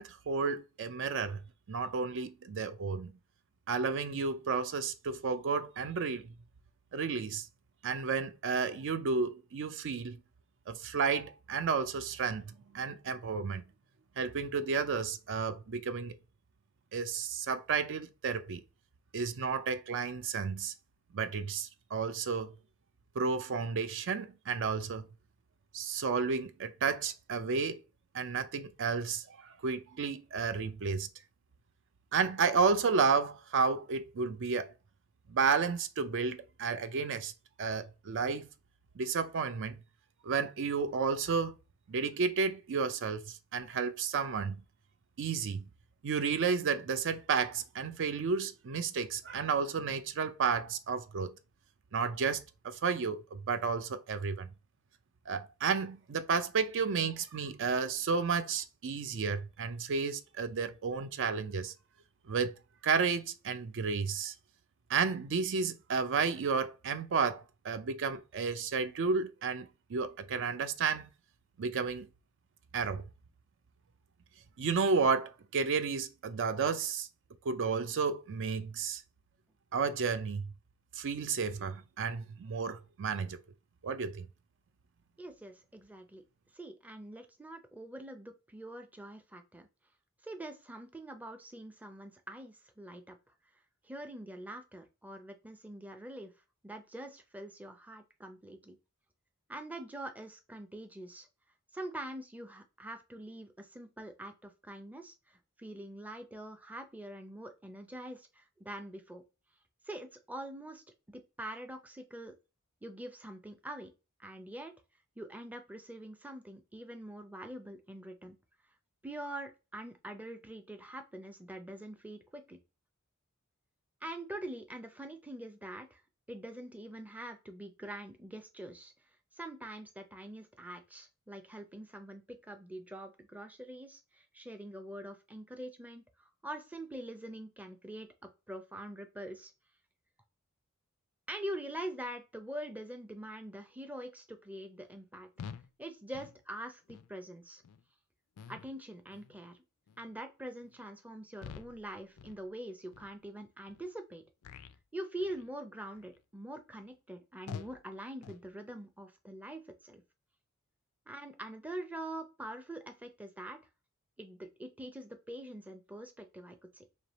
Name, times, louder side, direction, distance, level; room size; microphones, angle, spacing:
voice 1, 0.0-1.4 1.7-3.1 3.7-6.3 6.9-7.5 7.8-10.2 10.7-13.6 14.2-16.1 16.9-18.6 19.1-20.7 21.1-22.5 23.2-25.0 25.7-27.8 28.1-31.1 32.1-34.7 35.3-37.3 37.6-38.5 39.0-39.8 40.2-41.5 41.9-44.6 45.2-45.6 46.0-51.3 51.9-54.5 55.3-61.7 62.3-62.5 62.8-64.3 64.9-71.1 71.6-72.1 72.7-73.0 74.6-77.1 77.5-79.0 79.7-80.5 81.0-83.4 83.8-84.2, right 5 dB, 60° right, 0.4 m, -32 dB
voice 2, 85.2-86.2 86.5-89.7 90.2-93.2 93.8-96.3 96.6-98.8 99.5-101.3 101.7-109.2 109.8-112.3 112.8-113.9 114.2-114.7 115.2-118.4 119.0-122.6 124.0-126.0 126.3-128.9 129.4-139.5 141.3-145.3 145.8-147.6 148.5-149.6 150.0-154.2 154.9-160.0 161.1-163.6 164.2-166.8, right 1 dB, 5° right, 0.5 m, -44 dB
sound 1, 145.4-145.7 146.1-146.4 146.9-147.1 147.6-147.8 148.4-148.7 149.1-149.4 149.9-150.1 150.6-150.8 151.4-151.8 152.2-152.5 152.9-153.1 153.7-153.8 154.4-154.8 155.2-155.5 156.0-156.2 156.7-156.8 157.5-157.8 158.2-158.5, left 6 dB, 85° left, 0.4 m, -47 dB
3.3 x 2.9 x 4.0 m
head